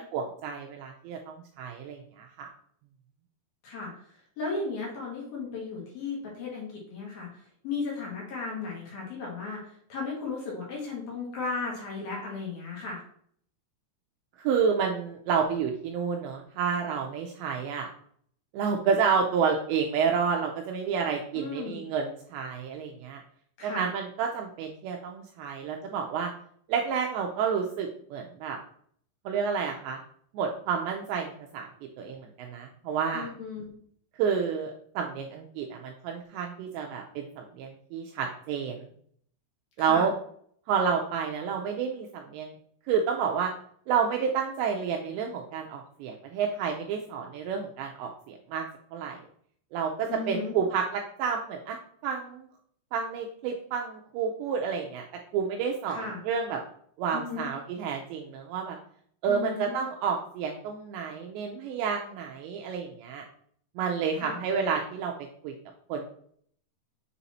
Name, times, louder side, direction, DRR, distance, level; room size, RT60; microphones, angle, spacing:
voice 1, 0.0-2.5 14.4-17.9 18.5-23.2 23.6-26.3 26.7-28.6 29.3-30.0 30.3-31.7 32.0-33.3 34.2-38.9 39.8-40.1 40.7-42.5 42.9-43.5 43.9-48.7 48.9-49.2 49.7-51.8 52.0-52.5 52.9-55.0 55.3-56.6 57.0-58.8 59.2-63.3 63.8-65.1 65.4-65.5 65.9-66.1, right 6 dB, 85° right, 1 dB, 2.5 m, -30 dB
voice 2, 3.6-13.0 21.3-21.8 23.6-23.9 33.1-33.7 39.8-40.1 50.1-50.6 55.9-56.2 57.1-57.5 59.3-59.7 64.1-64.4, left 4 dB, 60° left, -3 dB, 2.8 m, -35 dB
7.2 x 4.1 x 4.2 m, 0.62 s
omnidirectional pair, 5.6 m